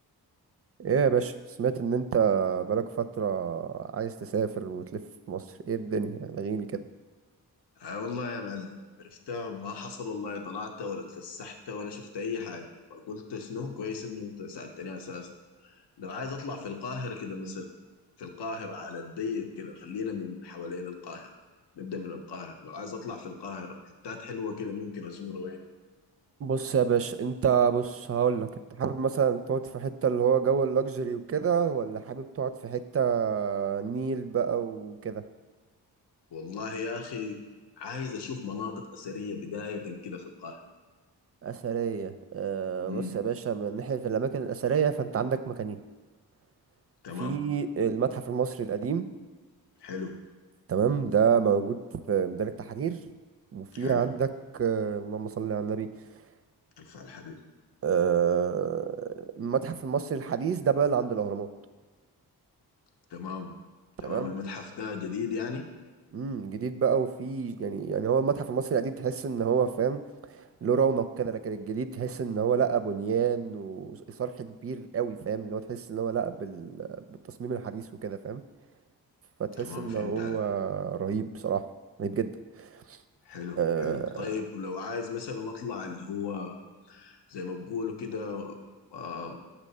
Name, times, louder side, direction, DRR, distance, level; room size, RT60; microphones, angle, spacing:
voice 1, 0.8-1.3 1.6-5.0 5.3-6.8 26.4-28.5 28.8-35.2 41.4-45.8 47.2-49.1 50.7-51.8 52.1-53.0 53.5-54.3 54.5-55.9 57.8-61.5 64.0-64.4 66.1-70.0 70.4-78.4 79.4-81.6 82.0-82.3 82.6-83.0 83.6-84.1, right 7 dB, 35° right, 10 dB, 0.4 m, -28 dB
voice 2, 7.8-15.3 15.6-17.7 18.2-21.3 21.7-23.7 24.0-25.6 36.3-37.4 37.8-40.6 42.8-43.2 47.0-47.4 49.8-50.2 53.7-54.1 56.8-57.4 63.1-63.5 64.0-65.7 79.6-80.4 83.2-86.6 86.9-88.6 88.9-89.4, left 5 dB, 80° left, 3 dB, 0.8 m, -37 dB
6.7 x 3.0 x 5.3 m, 1.3 s
cardioid pair, 55°, 41 cm